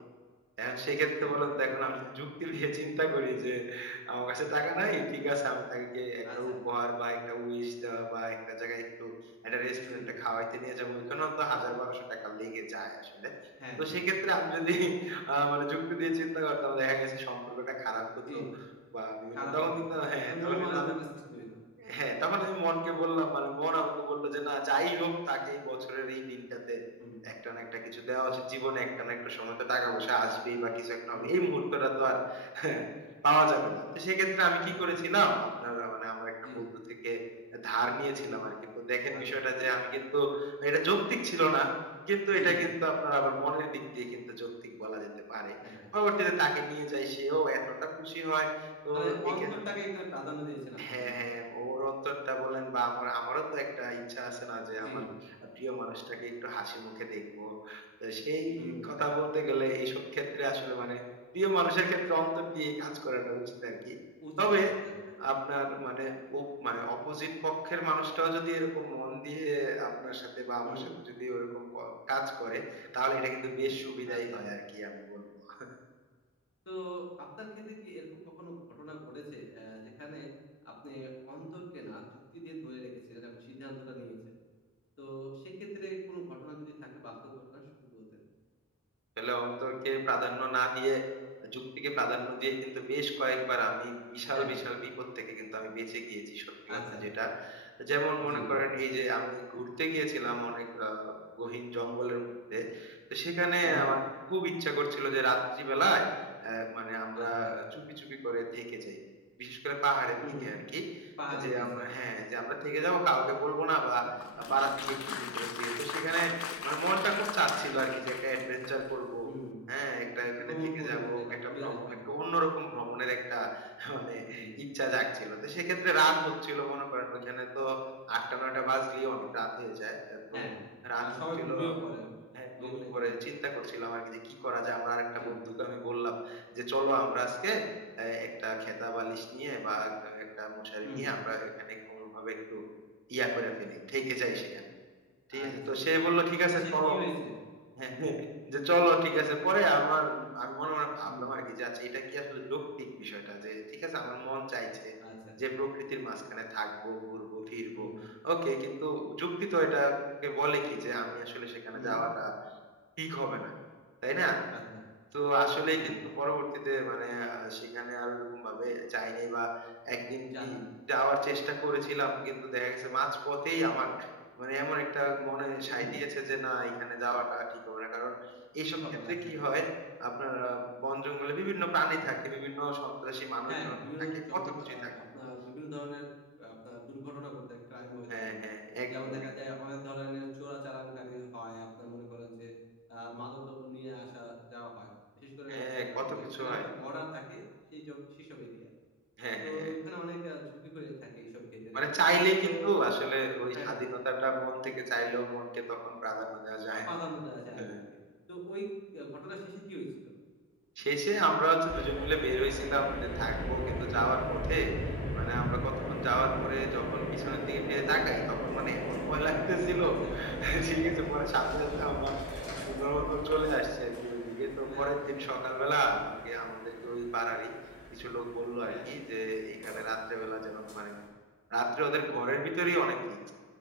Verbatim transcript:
এখন সেক্ষেত্রে বলেন তো এখন আমি যুক্তি দিয়ে চিন্তা করি যে আমার কাছে টাকা নাই। ঠিক আছে আমি তাকে একটা আচ্ছা। উপহার বা একটা উইশ দেওয়া বা একটা জায়গায় একটু একটা রেস্টুরেন্টে খাওয়াইতে নিয়ে যাবো। ওইখানেও তো ৳এক হাজার-বারোশো টাকা লেগে যায় আসলে। হ্যাঁ, তো হ্যাঁ। সেক্ষেত্রে আমি যদি আ মানে যুক্তি দিয়ে চিন্তা করতাম দেখা গেছে সম্পর্কটা খারাপ জি। হতো বা বিভিন্ন খারাপ তখন হতো। কিন্তু হ্যাঁ, আপনার তখন কিন্তু আমি মন-মানসিকতা চলে যেত। হ্যাঁ, তখন আমি মনকে বললাম মানে মন আমাকে বলল যে, "না যাই হোক তাকে এই বছরের এই দিনটাতে হুম, একটা না একটা কিছু দেওয়া উচিত। জীবনে একটা না একটা সময় তো টাকা-পয়সা আসবেই বা কিছু একটা হবে। হুম, এই মুহূর্তটা তো আর হ্যাঁ, পাওয়া যাবে না।" তো সেক্ষেত্রে আমি কি করেছিলাম, আপনার মানে আমার একটা জি। বন্ধু থেকে ধার নিয়েছিলাম আরকি। তো দেখেন আচ্ছা। বিষয়টা যে আমি কিন্তু এটা যৌক্তিক ছিল না। কিন্তু জি, এটা জি। কিন্তু আপনার আবার মনের দিক দিয়ে কিন্তু যৌক্তিক বলা যেতে পারে। হ্যাঁ। পরবর্তীতে তাকে নিয়ে যাই, সেও এতটা খুশি হয়। তো মানে এক্ষেত্রে অন্তরটাকে এখানে প্রাধান্য দিয়েছেন আপনি হ্যাঁ, আরকি। হ্যাঁ, ওর অন্তরটা বলেন বা আমার আমারও তো একটা ইচ্ছা আছে না যে জি। আমার আ প্রিয় মানুষটাকে একটু হাসি মুখে দেখবো। তো সেই হুম। কথা বলতে গেলে এইসব ক্ষেত্রে আসলে মানে প্রিয় মানুষের ক্ষেত্রে অন্তর দিয়ে কাজ করাটা উচিত আরকি। উচিত তবে আরকি। আচ্ছা। আপনার মানে ও মানে অপোজিট পক্ষের মানুষটাও যদি এরকম মন দিয়ে আপনার সাথে বা আমার হুম। সাথে যদি ওরকম ক কাজ করে তাহলে এটা কিন্তু বেশ সুবিধাই আচ্ছা। হয় আরকি আমি বলব। তো আপনার ক্ষেত্রে কি এরকম কখনো ঘটনা ঘটেছে অ্যা যেখানে আপনি অন্তরকে না যুক্তি দিয়ে ধরে রেখেছিলেন এবং সিদ্ধান্তটা নিয়েছেন? তো সেক্ষেত্রে কোনো ঘটনা যদি থাকে বাস্তব ঘটনা যদি বলতেন? আসলে অন্তরকে প্রাধান্য না দিয়ে যুক্তিকে প্রাধান্য দিয়ে কিন্তু বেশ কয়েকবার আমি বিশাল, হ্যাঁ, হ্যাঁ। বিশাল বিপদ থেকে কিন্তু আমি বেঁচে গিয়েছি সত্যি কথা আচ্ছা। যেটা। যেমন জি। মনে করেন এই যে আমি ঘুরতে গিয়েছিলাম অনেক আ গহীন জঙ্গলের মধ্যে। তো সেখানে হুম। আমার খুব ইচ্ছা করছিল যে রাত্রি বেলায় অ্যা মানে আমরা আচ্ছা। চুপি, চুপি করে থেকে যাই। বিশেষ করে পাহাড়ের হুম। দিকে আরকি। যে পাহাড়ের দিকে। আমরা হ্যাঁ, যে আমরা থেকে যাবো কাউকে বলব না বা পাড়া থেকে একটু ভিতরের দিকে। তো সেখানে মানে মনটা খুব চাচ্ছিল আরকি যে একটা অ্যাডভেঞ্চার করব। হুম। হ্যাঁ, একটা এখানে ভ্রমণ থেকে করবেন, যাবো। তাই না? একটা ঘুরে ভ্রমণ, আসবেন। একটা অন্যরকম ভ্রমণের একটা মানে জি। ইচ্ছা জাগছিল। তো সেক্ষেত্রে রাত হচ্ছিল মনে করেন ওইখানে তো আটটা-নয়টা বাজলেই অনেক রাত হয়ে যায়। আ তো হ্যাঁ। রাত আর সবাই হচ্ছিল ঘুমিয়েও পড়ে। হ্যাঁ, ঘুমিয়ে জঙ্গলের পড়ে দিকে। চিন্তা করছিলাম আরকি যে কি করা যায়। আমার আরেকটা জি। বন্ধুকে আমি বললাম যে, "চলো আমরা আজকে অ্যা একটা খেতা বালিশ নিয়ে বা একটা একটা মশারি হুম। নিয়ে আমরা এখানে কোনভাবে একটু ইয়া করে ফেলি, থেকে যাই সেখানে।" ঠিক আছে? তো আচ্ছা। সে বলল, "ঠিক তো আছে সে কি চলো।" হয়েছে? হ্যাঁ, হ্যাঁ, যে চলো ঠিক আছে। পরে আমার আমি মনে, মনে হুম। ভাবলাম আরকি যে আচ্ছা এটা কি আসলে যৌক্তিক বিষয়টা যে ঠিক আছে আমার মন চাইছে আচ্ছা। যে প্রকৃতির মাঝখানে থাকবো, ঘুরবো, ফিরবো। হুম, ওকে কিন্তু যুক্তি তো এটাকে বলে কি যে আমি আসলে সেখানে হুম। যাওয়াটা ঠিক হবে না। তাই না? আচ্ছা। তো আসলেই জি। কিন্তু পরবর্তীতে মানে আ সেখানে আর ওরকমভাবে যাই নাই বা একদিন কি যাননি। যাওয়ার চেষ্টা করেছিলাম কিন্তু দেখা গেছে মাঝপথেই আমার মানে এমন একটা মনে সায় হুম। দিয়েছে যে না এখানে যাওয়াটা ঠিক হবে না। কারণ ঠিক এইসব হবে না। ক্ষেত্রে আচ্ছা। কি হয় আপনার আ বন জঙ্গলে বিভিন্ন প্রাণী থাকে, বিভিন্ন সন্ত্রাসী হ্যাঁ, মানুষজন বিভিন্ন থাকে, কত যখন আ কিছুই থাকে। আপনার বিভিন্ন ধরনের আপনার দুর্ঘটনা ঘটে থাকে, ক্রাইম হয়ে হ্যাঁ, থাকে। হ্যাঁ, যেমন একদম, দেখা একদম। যায় অনেক ধরনের চোরাচালানকারী হয়। আপনার মনে করেন যে আ মাদকদ্রব্য নিয়ে আসা যাওয়া হয়। বিশেষ করে হ্যাঁ, কত আপনার কিছু ওখানে হয়। একটা বর্ডার থাকে সেই জ সেসব এরিয়ায়। হ্যাঁ, তো হ্যাঁ, ওখানে একদম। অনেক আ ঝুঁকি হয়ে থাকে এইসব ক্ষেত্রে। মানে চাইলেই তো কিন্তু আসলে ওই হ্যাঁ, হ্যাঁ। স্বাধীনতাটা মন থেকে চাইলেও মনকে তখন প্রাধান্য দেওয়া আ যায় না। প্রাধান্য দেওয়া যায় না হ্যাঁ। আরকি। তো ওই আ ঘটনা শেষে কি হয়েছিল? শেষে আমরা হচ্ছে দুজন মিলে বের হইছিলাম যে থাকবো কিন্তু যাওয়ার পথে মানে আমরা কতক্ষণ যাওয়ার পরে যখন পিছনের দিকে ফিরে তাকাই তখন মানে এমন ভয় লাগতেছিল আচ্ছা। ঠিক আছে পরে সাথে, সাথে আমার সুন্দর মতো চলে আসছে আরকি ওইদিকে। তো হ্যাঁ, পরের দিন সকালবেলা আমাকে আমাদেরকে ওই পাড়ারই কিছু লোক বলল হ্যাঁ। আরকি যে এখানে রাত্রে বেলা যেন মানে রাত্রে ওদের ঘরের ভিতরেই অনেক রিস্ক।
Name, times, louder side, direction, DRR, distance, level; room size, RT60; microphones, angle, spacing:
voice 1, 0.6-9.1 9.4-13.3 13.8-18.1 18.3-18.4 18.9-20.9 21.8-26.8 27.2-32.9 33.2-36.7 37.0-37.2 37.5-41.7 42.1-47.6 48.0-49.3 50.8-55.0 55.6-61.0 61.3-63.9 64.4-64.7 65.2-75.3 75.6-75.7 89.2-91.0 91.4-96.8 97.2-104.0 104.3-106.1 106.4-109.0 109.4-111.1 111.4-114.1 114.5-119.3 119.7-127.8 128.1-130.4 130.8-131.0 131.4-131.7 132.3-137.6 137.9-142.6 143.1-144.7 145.3-147.0 147.8-148.2 148.5-154.9 155.4-159.9 160.2-162.3 163.0-163.5 164.0-164.4 165.1-170.6 170.9-174.1 174.4-178.1 178.5-178.8 179.3-179.7 180.0-183.8 184.3-184.4 184.7-184.9 188.1-189.2 195.5-196.6 199.2-199.7 201.7-206.9 207.6-207.8 210.8-214.7 215.1-227.5 227.9-230.9 231.5-233.3, right 2 dB, 55° right, 4 dB, 1.5 m, -32 dB
voice 2, 6.2-6.6 9.9-10.0 13.6-13.9 18.3-18.5 19.3-19.8 20.2-21.0 21.3-21.6 27.0-27.2 31.1-31.3 34.6-34.7 36.4-36.6 39.1-39.2 42.4-42.6 45.6-45.9 48.9-51.3 54.8-55.1 58.6-58.9 64.2-64.9 70.6-70.9 74.1-74.4 76.7-80.3 80.6-84.2 85.0-88.2 94.3-94.6 96.7-97.0 98.3-98.5 103.6-103.9 107.1-107.5 110.2-110.5 111.2-111.7 119.2-119.6 120.4-122.0 124.2-124.5 130.3-130.6 131.0-132.1 132.5-133.2 135.2-135.3 140.8-141.1 145.3-145.8 146.5-147.3 151.1-151.3 155.0-155.4 157.7-158.0 161.7-162.0 164.5-164.8 165.8-165.9 170.3-170.7 175.7-175.9 178.7-179.3 183.5-186.1 186.4-188.2 188.9-192.5 192.9-194.9 195.2-195.6 195.9-197.4 197.7-198.7 199.4-201.8 202.4-202.7 203.5-203.8 206.2-206.3 206.9-207.8 208.3-208.7 208.9-210.1 213.8-214.1 219.8-220.1 224.6-224.9 225.2-225.3 228.7-228.9, equal, 60° left, -1 dB, 2.8 m, -42 dB
Applause, 114.2-119.0, left 8 dB, 75° left, 0.5 m, -39 dB
sound 1, 211.6-231.1, equal, 35° left, 3.5 m, -38 dB
13.5 x 5.6 x 5.3 m, 1.5 s
head